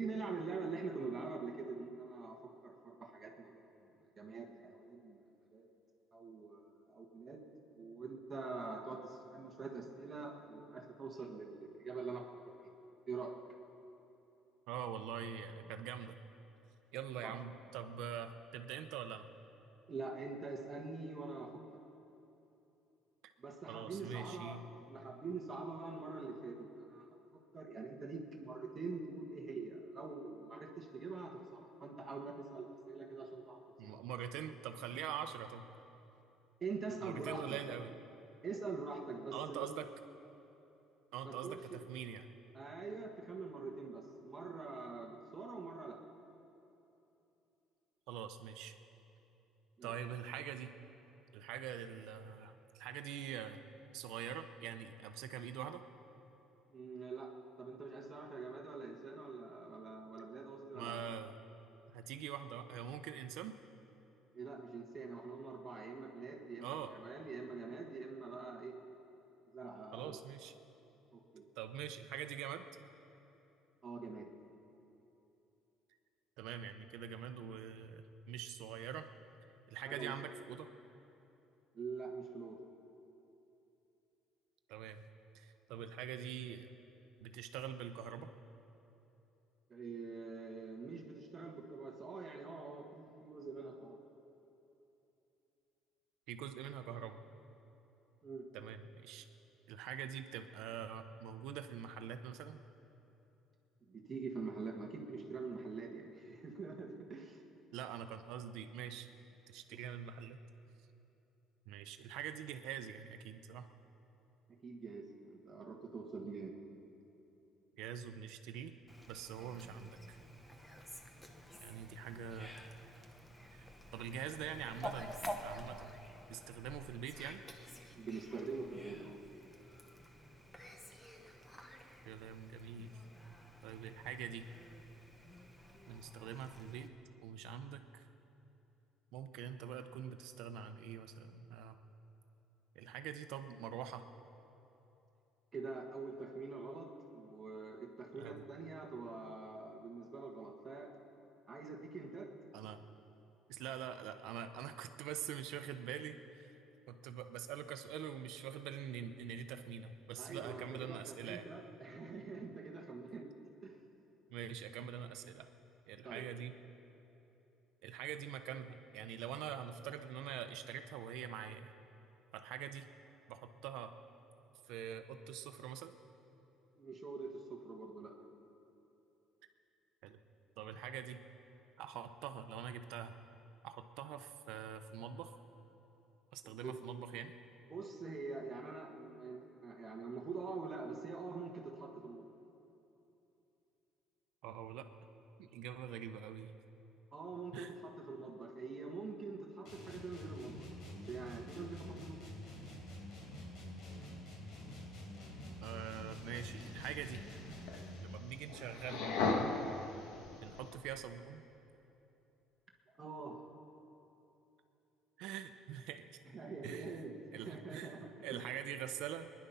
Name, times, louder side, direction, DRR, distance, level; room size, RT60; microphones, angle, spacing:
voice 1, 0.0-5.2 5.5-5.7 6.1-7.4 7.7-12.7 13.1-13.3 17.2-17.3 19.9-21.6 23.4-24.6 24.9-27.1 27.5-34.0 36.6-37.6 38.4-39.7 41.2-41.6 42.5-46.0 49.8-49.9 56.7-57.3 57.6-61.0 64.3-68.7 69.5-70.2 71.1-71.4 73.8-74.3 79.9-80.1 81.7-82.6 89.7-94.0 98.2-98.4 103.8-107.4 109.7-109.8 114.6-116.6 127.9-129.2 145.5-150.9 151.5-152.3 160.2-163.3 163.6-163.8 166.0-166.2 176.7-178.1 186.4-186.7 187.7-192.3 197.1-202.2 213.0-213.4 216.3-218.4, right 4 dB, 20° right, 1 dB, 1.6 m, -45 dB
voice 2, 14.7-16.2 16.9-19.3 23.2-23.3 23.7-24.6 33.8-35.7 37.0-37.9 39.3-39.9 41.1-42.3 48.1-48.7 49.8-50.7 51.3-53.6 53.9-55.8 60.7-61.3 61.9-63.6 66.6-66.9 69.9-70.5 71.6-72.7 76.4-78.0 78.3-79.1 79.7-80.7 84.7-85.1 85.3-86.7 87.2-88.3 96.3-97.2 98.5-99.3 99.7-102.6 107.7-109.1 109.5-110.4 111.7-113.7 117.8-118.7 119.1-120.2 121.6-122.5 123.5-123.7 123.9-125.9 126.3-127.4 132.0-132.9 133.6-134.5 135.9-136.9 137.2-138.1 139.1-141.8 142.7-144.1 148.2-148.5 152.5-152.8 153.5-156.5 156.9-161.5 164.3-165.5 165.9-166.5 167.8-171.7 172.3-172.9 173.3-173.9 174.7-175.9 180.0-180.2 180.6-181.2 181.8-183.2 183.6-185.3 186.3-187.3 194.4-194.9 195.4-196.5 197.5-197.7 205.6-207.3 208.0-209.2 210.4-211.4 215.2-216.1 216.6-216.9 217.3-219.3, right 9 dB, 80° right, 9 dB, 0.9 m, -45 dB
Fowl, 118.9-136.9, equal, 5° left, 0.9 m, -51 dB
sound 1, 199.6-208.1, left 1 dB, 55° left, 4.1 m, -48 dB
sound 2, 205.8-210.7, left 3 dB, 80° left, 1.7 m, -39 dB
23.0 x 11.0 x 5.7 m, 2.9 s
cardioid pair, 170°, 0 cm